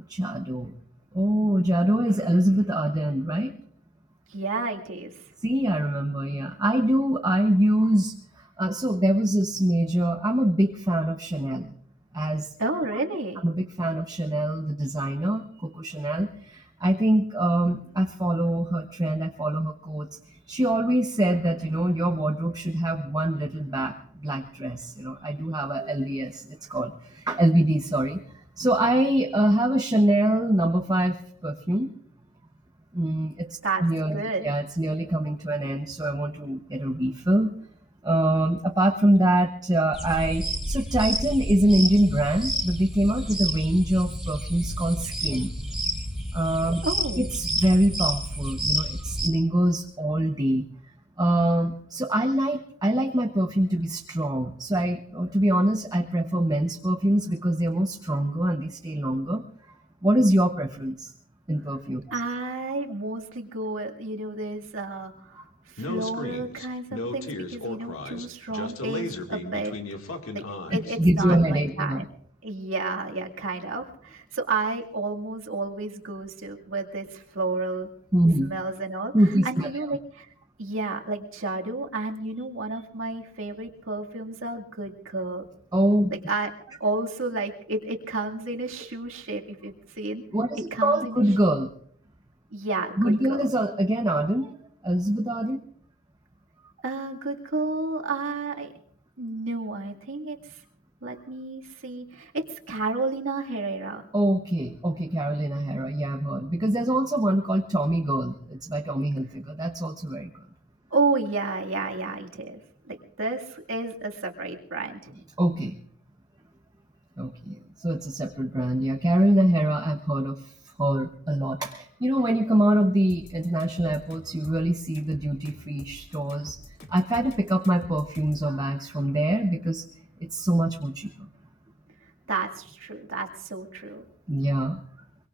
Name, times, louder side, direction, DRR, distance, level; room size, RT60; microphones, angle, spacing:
voice 1, 0.1-0.8 1.1-3.5 5.4-11.7 12.1-12.5 13.4-20.1 20.5-31.9 32.9-37.5 38.0-45.5 46.3-46.8 47.2-50.7 51.2-59.4 60.0-61.1 61.5-62.0 70.7-72.0 78.1-78.5 79.1-79.7 85.7-86.1 90.3-91.7 93.0-94.5 94.8-95.6 104.1-110.3 115.4-115.7 117.2-120.5 120.8-126.6 126.9-129.8 130.2-131.3 134.3-134.8, right 1 dB, 20° right, 4 dB, 0.8 m, -24 dB
voice 2, 4.3-5.1 12.6-13.4 33.6-33.8 34.1-34.5 46.8-47.3 62.1-69.8 70.3-72.1 72.4-77.9 78.4-80.3 80.6-85.5 86.3-90.2 90.7-91.2 92.5-93.5 96.8-98.7 99.2-100.6 101.0-104.0 110.9-112.6 112.9-115.1 132.3-134.0, right 3 dB, 70° right, 1 dB, 2.1 m, -31 dB
sound 1, 39.9-49.3, equal, ahead, 3.7 m, -30 dB
Speech, 65.8-71.0, left 2 dB, 90° left, 2.0 m, -35 dB
sound 2, 123.1-128.5, left 1 dB, 55° left, 3.4 m, -46 dB
24.5 x 23.5 x 2.5 m, 0.63 s
head